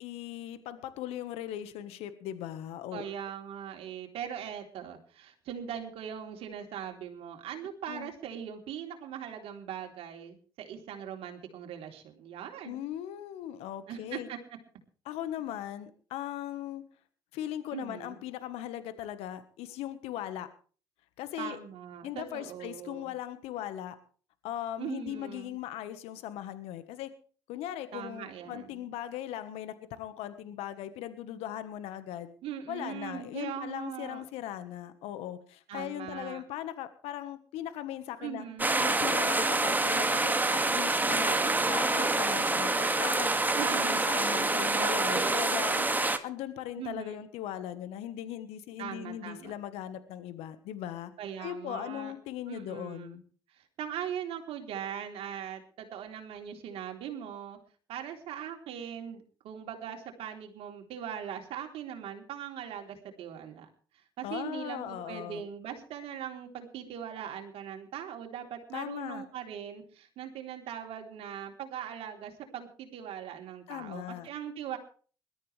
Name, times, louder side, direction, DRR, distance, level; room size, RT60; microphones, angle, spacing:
voice 1, 0.0-3.0 7.9-8.1 12.6-14.3 15.0-16.8 17.3-20.5 21.2-21.6 22.0-23.9 24.4-27.1 27.5-32.3 32.7-38.4 38.8-43.3 43.7-45.9 46.2-51.1 51.4-53.2 64.2-65.4 68.7-69.2 73.7-74.3, left 12 dB, 75° left, 11 dB, 1.4 m, -39 dB
voice 2, 2.9-12.9 13.9-14.4 17.7-18.2 21.4-23.1 24.8-25.6 27.9-28.8 32.4-34.3 35.7-36.4 38.2-38.7 41.1-41.8 43.6-45.6 46.8-47.2 48.8-49.6 51.2-52.1 52.5-53.2 53.5-57.6 57.9-63.7 64.2-74.8, right 9 dB, 70° right, 3 dB, 3.5 m, -40 dB
sound 1, 38.6-46.2, right 2 dB, 15° right, 2.1 m, -27 dB
21.0 x 13.5 x 3.4 m, 0.40 s
supercardioid pair, 60°, 10 cm